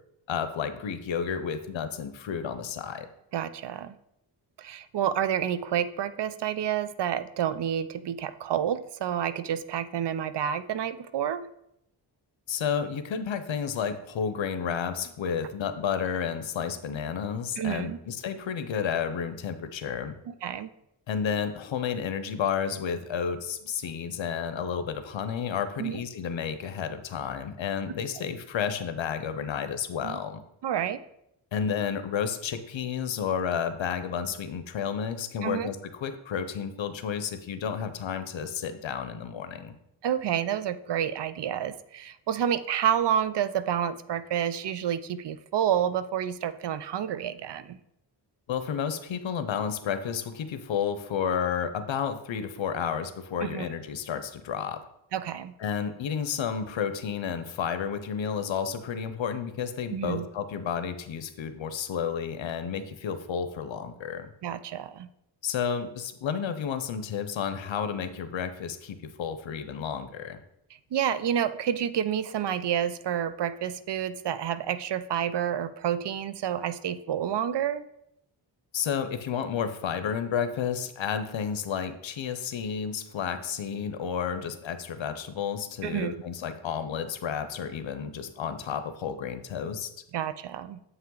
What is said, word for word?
of like Greek yogurt with nuts and fruit on the side. Gotcha. Well, are there any quick breakfast ideas that don't need to be kept cold so I could just pack them in my bag the night before? So you could pack things like whole grain wraps with nut butter and sliced bananas, and Mhm. they stay pretty good at room temperature. Okay. And then homemade energy bars with oats, seeds, and a little bit of honey are pretty Mhm. easy to make ahead of time, and they stay fresh in a bag overnight as well. All right. And then roast chickpeas or a bag of unsweetened trail mix can work as Mhm. a quick protein filled choice if you don't have time to sit down in the morning. Okay, those are great ideas. Well, tell me, how long does a balanced breakfast usually keep you full before you start feeling hungry again? Well, for most people, a balanced breakfast will keep you full for about three to four hours before your Mhm. energy starts to drop. Okay. And eating some protein and fiber with your meal is also pretty important because they both Mhm. help your body to use food more slowly and make you feel full for longer. Gotcha. So, just let me know if you want some tips on how to make your breakfast keep you full for even longer. Yeah, you know, could you give me some ideas for breakfast foods that have extra fiber or protein so I stay full longer? So, if you want more fiber in breakfast, add things like chia seeds, flaxseed, or just extra vegetables to Mhm. things like omelets, wraps, or even just on top of whole grain toast. Gotcha.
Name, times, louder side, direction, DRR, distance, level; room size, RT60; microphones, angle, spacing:
voice 1, 0.3-3.1 12.5-20.1 21.1-30.4 31.5-39.8 48.5-54.8 55.6-64.3 65.4-70.4 78.7-89.9, left 7 dB, 75° left, 10 dB, 0.8 m, -31 dB
voice 2, 3.3-3.9 4.6-11.5 17.6-18.0 20.3-20.7 25.8-26.0 28.2-28.3 30.0-30.2 30.6-31.0 35.4-35.7 40.0-47.8 53.4-53.7 55.1-55.5 59.9-60.3 64.4-65.1 70.9-77.8 85.8-86.2 90.1-90.8, right 9 dB, 60° right, 14 dB, 0.6 m, -29 dB
7.7 x 5.6 x 3.8 m, 0.79 s
cardioid pair, 70°, 46 cm